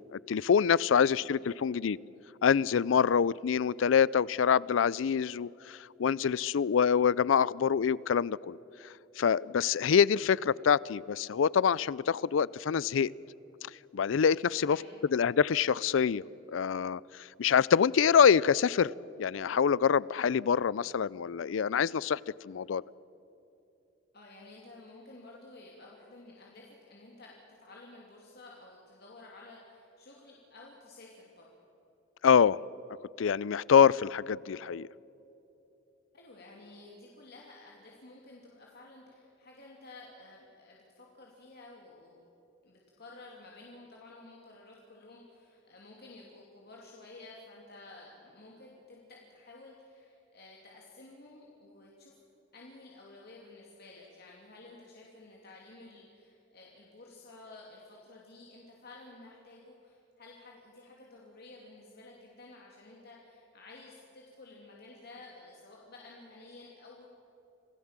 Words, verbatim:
التليفون نفسه عايز أشتري تليفون جديد، أنزل مرّة واتنين وتلاتة وشارع عبد العزيز و وأنزل السوق و ويا جماعة أخباره إيه والكلام ده كله. فبس هي دي الفكرة بتاعتي، بس هو طبعًا عشان بتاخد وقت فأنا زهقت. وبعدين لقيت نفسي بافقد الأهداف الشخصية. آآ مش عارف، طب وأنتِ إيه رأيِك أسافر؟ يعني أحاول أجرّب حالي برّه مثلًا والّا إيه؟ أنا عايز نصيحتِك في الموضوع ده. آه، يعني أنت ممكن برضه يبقى واحدة من أهدافك إن أنت تتعلم البورصة أو تدوّر على شغل أو تسافر برّه. آه، أنا كنت يعني محتار في الحاجات دي الحقيقة. حلو، يعني دي كلها أهداف ممكن تبقى فعلًا حاجة أنت آآ بتفكّر فيها و وبتقرّر ما بينهم، طبعًا هم قرارات كلّهم آآ ممكن يبقوا كبار شوية، فأنت ممكن تبدأ تحاول آآ تقسّمهم وتشوف أنهي الأولوية بالنسبة لك، يعني هل أنت شايف إن تعليم ال آآ البورصة الفترة دي أنت فعلًا محتاجه؟ هل حاج دي حاجة ضرورية بالنسبة لك جدًا عشان أنت عايز تدخل المجال ده آه، سواء بقى مهنيًا أو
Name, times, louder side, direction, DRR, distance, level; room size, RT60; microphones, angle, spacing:
voice 1, 0.1-2.0 2.4-8.6 9.2-13.1 13.6-14.8 15.1-16.2 16.5-18.9 19.2-22.8 32.2-32.6 33.2-34.9, left 7 dB, 80° left, 23 dB, 0.4 m, -26 dB
voice 2, 14.5-15.3 24.1-31.5 36.1-42.2 42.6-52.1 52.5-67.1, left 2 dB, 55° left, -2 dB, 2.7 m, -52 dB
27.5 x 17.0 x 7.4 m, 3.0 s
head